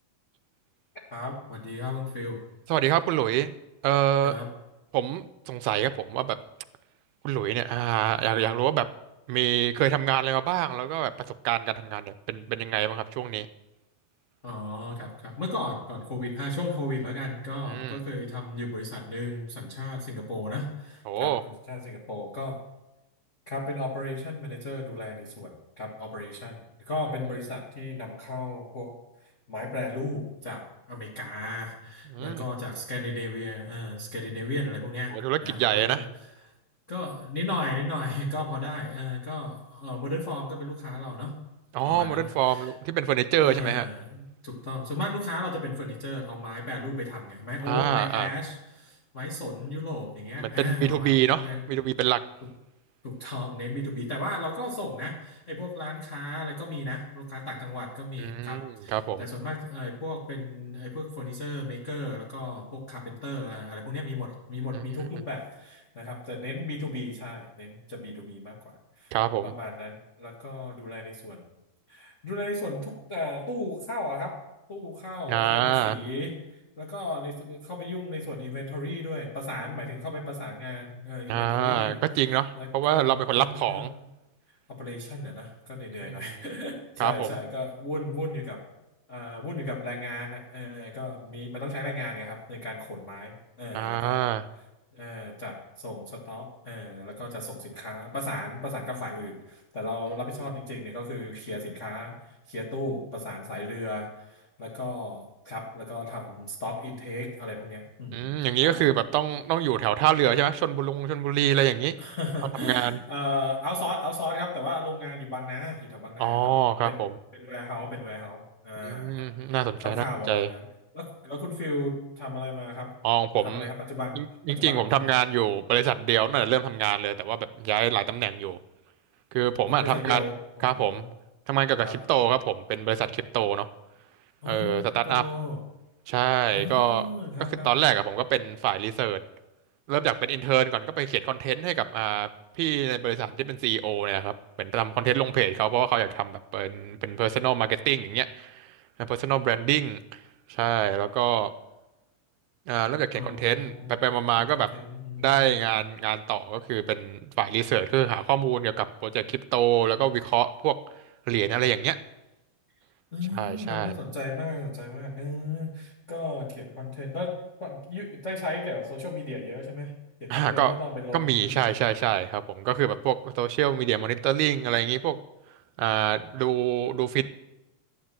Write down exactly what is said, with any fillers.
ครับสวัสดีครับคุณฟิลสวัสดีครับคุณหลุยเอ่อครับผมสงสัยครับผมว่าแบบคุณหลุยเนี่ยอ่าอยากอยากรู้ว่าแบบมีเคยทำงานอะไรมาบ้างแล้วก็แบบประสบการณ์การทำงานเนี่ยเป็นเป็นยังไงบ้างครับช่วงนี้อ๋อครับครับเมื่อก่อนก่อนโควิดอ่าช่วงโควิดแล้วกันก็อืมก็เคยทำอยู่บริษัทหนึ่งสัญชาติสิงคโปร์นะโอ้ครับสัญชาติสิงคโปร์ก็ครับเป็น Operation Manager ดูแลในส่วนครับ Operation ก็เป็นบริษัทที่นำเข้าพวกไม้แปรรูปจากอเมริกาอืแล้วก็มจากสแกนดิเนเวียเอ่อสแกนดิเนเวียนอะไรพวกเนี้ยโหธุรกิจใหญ่นะแล้วก็นะก็นิดหน่อยนิดหน่อยก็พอได้เออก็เออโมเดิร์นฟอร์มก็เป็นลูกค้าเราเนาะอ๋อประมาณนั้น โมเดิร์นฟอร์มที่เป็นเฟอร์นิเจอเออร์ใช่ไหมฮะถูกต้องส่วนมากลูกค้าเราจะเป็นเฟอร์นิเจอร์เอาไม้แปรรูปไปทำไงไม้โอ๊อ่ากไม้แออ่าชไม้สนยุโรปอย่างเงี้ยอ่าเหมือนเป็น ประ บี ทู มาณ บี เนาะ นั้นพวกเนี้ย บี ทู บี เป็นหลักถูกถูกต้องเน้น บี ทู บี แต่ว่าเราก็ส่งนะไอ้พวกร้านค้าอะไรก็มีนะลูกค้าต่างจังหวัดก็มีอืครับมครับผมแต่ส่วนมากไอ้พวกเป็นไอ้พวกเฟอร์นิเจอร์เมเกอร์แล้วก็พวกคาร์เพนเตอร์อะไรพวกเนี้ยมีหมดมีหมดมีทุกรูปแบบนะครับจะเน้น บี ทู บี ใช่เน้นจะ บี ทู บี มากกว่าครับผมประมาณนั้นแล้วก็ดูแลในส่วน ดูในส่วนทุกเอ่อตู้ข้าวอะครับตู้ข้าวอ่ขายภาษีาแล้วก็ในส่วนเข้าไปยุ่งในส่วน inventory ด้วยประสานหมายถึงเข้าไปประสานงานเอ่อ อ่า inventory ก็จริงเนาะแล้วเพราะว่าเราเป็นคนรับขอเอ่อง operation เนี่ยนะก็เหนื่อยๆหน่อย ค ใช่รับผมใช่ก็วุ่นวุ่นอยู่กับอ่าวุ่นอยู่กับแรงงานนะเออก็มีมันต้องใช้แรงงานไงครับในการขนไม้เอออ่แล้วก็าเอ่อจัดส่งสต็อกเออแล้วก็จะส่งสินค้าประสานประสานกับฝ่ายอื่น แต่เรารับผิดชอบจริงๆเนี่ยก็คือเคลียร์สินค้าเคลียร์ตู้ประสานสายเรือแล้วก็ครับแล้วก็ทำ stock intake อะไรพวกเนี้ยอืมอืมอย่างนี้ก็คือแบบต้องต้องอยู่แถวท่าเรือใช่ไหมชลบุรีชลบุรีอะไรอย่างนี้ตอนทำงาน เอ่อเอาซอร์เอาซอร์ครับแต่ว่าโรงงานอยู่บางนาอยู่แถวบางอ๋อนาครับเป็นครับผมเป็น warehouse เป็น warehouse อ่าอืมครับน่าสนใจน่าสนใจ ข่าวๆประมาณนั้นแล้วแล้วคุณฟิลทำอะไรมาครับอ๋อของผมทำอะไรครับปัจจุบันจปัจจุริงๆผมบันทำอะไรทำงานอยู่บริษัทเดียวตั้งแต่เริ่มทำงานเลยแต่ว่าแบบย้ายหลายตำแหน่งอยู่คือผมอะทำงานบริษัทเดียวอ๋อครับผมทำงานเกี่ยวครับกับคริปโตครับผมเป็นบริษัทคริปโตเนาะอ๋อเออสคริปโตตาร์ทอัพใช่อ๋อก็ก็คือครับครับตอนแรกอะผมก็เป็นฝ่ายรีเสิร์ชเริ่มจากเป็นอินเท n ร์ก่อนก็ไปเขียนคอนเทนต์ให้กับอ่าพี่ในบริษัทที่เป็นซีอีโอเนี่ยครับเป็นทำคอนเทนต์ลงเพจเขาเพราะว่าเขาอยากทำแบบเป็นเป็น personal marketing อย่างเงี้ย personal branding ใช่แล้วก็ อ่าเริ่มจากเขียนอ๋อคอนเทนต์ไปไปมาๆก็แบบคอนเทนต์ได้งานงานต่อก็คือเป็นฝ่ายรีเสิร์ชคือหาข้อมูลเกี่ยวกับโปรเจกต์คริปโตแล้วก็วิเคราะห์พวกเหรียญอะไรอย่างเงี้ยเออใช่ใช่น่าสนใจมากน่าสนใจมากเออก็เขียนคอนเทนต์แล้วยุได้ใช้เกี่ยวกับโซเชียลมีเดียเยอะใช่ไหมเขียนคอ่าก็อนเทนต์แล้วต้องไปลงก็มีใช่ใช่ใช่ครับผมก็คือแบบพวกโซเชียลมีเดียมอนิเตอร์ลิงอะไรอย่างงี้พวกอ่าดูดูฟีด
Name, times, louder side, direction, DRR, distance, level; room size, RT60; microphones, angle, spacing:
voice 1, 1.1-2.4 4.2-4.5 14.4-22.6 23.5-28.9 29.5-30.6 30.9-35.1 35.4-36.1 36.9-41.4 41.8-42.7 43.4-51.6 53.0-69.1 69.4-71.4 71.9-74.3 74.7-76.4 76.8-82.0 82.5-83.9 84.7-88.6 89.1-94.2 94.9-102.2 102.5-108.7 112.0-116.5 116.8-117.0 117.3-119.1 119.8-120.6 120.9-122.9 123.3-124.2 124.5-125.1 129.7-131.1 131.8-131.9 134.4-135.6 136.5-137.7 153.1-154.0 154.5-155.5 163.1-171.7, left 2 dB, 65° left, -3 dB, 0.7 m, -35 dB
voice 2, 2.7-3.5 3.8-4.4 4.9-6.4 7.3-8.9 9.3-11.1 11.5-13.5 17.7-18.0 21.1-21.4 32.1-32.4 35.1-36.1 41.7-43.9 47.7-48.3 50.4-52.2 58.2-59.3 69.1-69.5 75.3-76.0 81.3-83.9 86.1-86.2 87.0-87.3 93.7-94.4 108.1-112.0 112.6-113.0 116.2-117.1 118.8-120.5 123.0-123.7 124.2-128.6 129.3-130.2 130.6-131.0 131.5-133.7 134.5-135.2 136.1-137.0 137.6-139.2 139.9-142.3 142.6-144.3 144.6-148.6 149.0-150.2 150.5-151.5 152.7-154.7 155.2-160.8 161.3-162.0 163.4-163.9 170.3-170.7 171.1-175.2 175.8-177.3, right 13 dB, 85° right, 13 dB, 2.5 m, -25 dB
11.5 x 8.9 x 7.4 m, 0.98 s
omnidirectional pair, 4.4 m